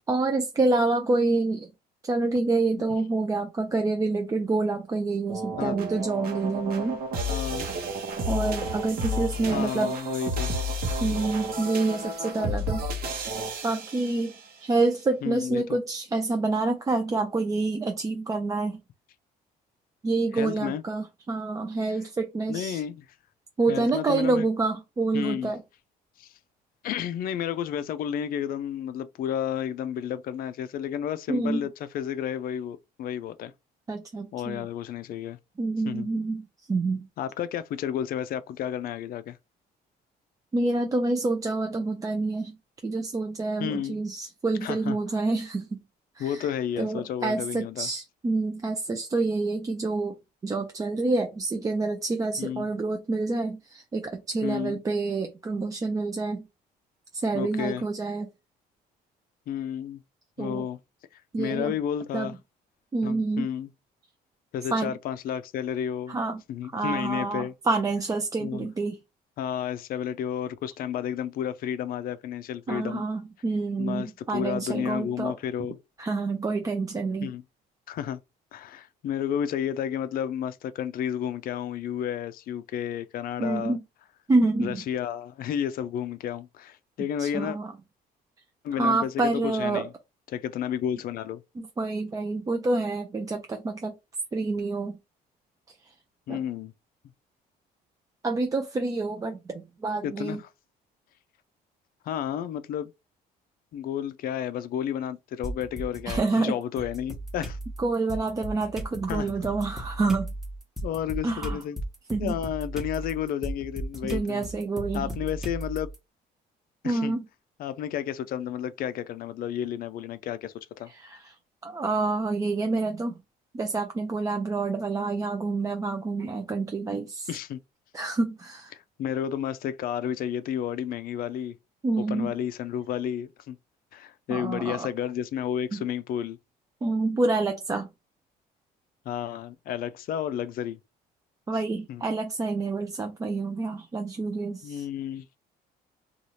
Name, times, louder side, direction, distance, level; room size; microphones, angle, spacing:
voice 1, 0.1-1.7 2.0-7.0 8.3-9.9 11.0-12.8 13.6-14.3 14.6-18.8 20.0-22.8 23.6-25.6 31.3-31.7 33.9-34.6 35.6-36.4 36.7-37.1 40.5-42.5 42.8-45.8 46.2-46.5 46.8-50.2 50.4-56.4 57.1-58.3 60.4-60.7 61.3-61.7 62.1-62.3 62.9-63.5 64.7-64.9 66.1-66.4 66.7-69.0 72.7-75.4 76.0-77.3 83.4-83.8 84.3-84.8 87.2-87.7 88.8-89.9 91.6-93.9 94.3-95.0 96.3-96.4 98.2-100.4 106.1-106.5 107.8-110.3 111.2-111.6 112.1-112.3 114.0-115.1 116.8-117.2 121.0-121.3 121.6-123.1 123.5-127.3 127.9-128.8 131.8-132.3 134.3-134.9 135.7-135.8 136.8-137.9 141.5-144.9, right 3 dB, 20° right, 0.4 m, -27 dB
sound 1, 5.3-14.5, equal, 60° right, 0.9 m, -31 dB
voice 2, 7.3-7.7 9.4-10.5 15.2-15.8 20.3-20.8 21.9-22.0 22.5-23.0 23.7-24.4 25.1-25.5 26.2-26.3 26.8-33.5 34.3-35.4 35.9-36.1 37.2-39.4 43.6-44.0 44.6-45.0 46.2-47.9 52.4-52.7 54.4-54.8 57.3-57.8 59.5-60.0 60.4-60.8 61.1-62.4 63.0-63.7 64.5-66.2 66.5-67.5 68.4-68.7 69.4-73.0 73.8-75.8 77.2-77.4 77.9-78.2 78.5-83.8 84.6-87.6 88.6-89.9 90.3-91.4 96.3-96.7 100.0-100.5 102.0-102.9 103.7-107.6 109.1-109.3 110.8-111.8 112.2-114.5 114.9-115.9 116.8-117.1 117.6-120.9 127.3-127.6 128.7-131.5 132.1-133.6 133.9-136.4 139.1-140.8 141.9-142.0 144.6-145.4, left 9 dB, 60° left, 0.4 m, -31 dB
sound 2, 105.4-106.3 106.8-116.0, right 1 dB, ahead, 0.9 m, -36 dB
2.7 x 2.4 x 3.1 m
cardioid pair, 110°, 17 cm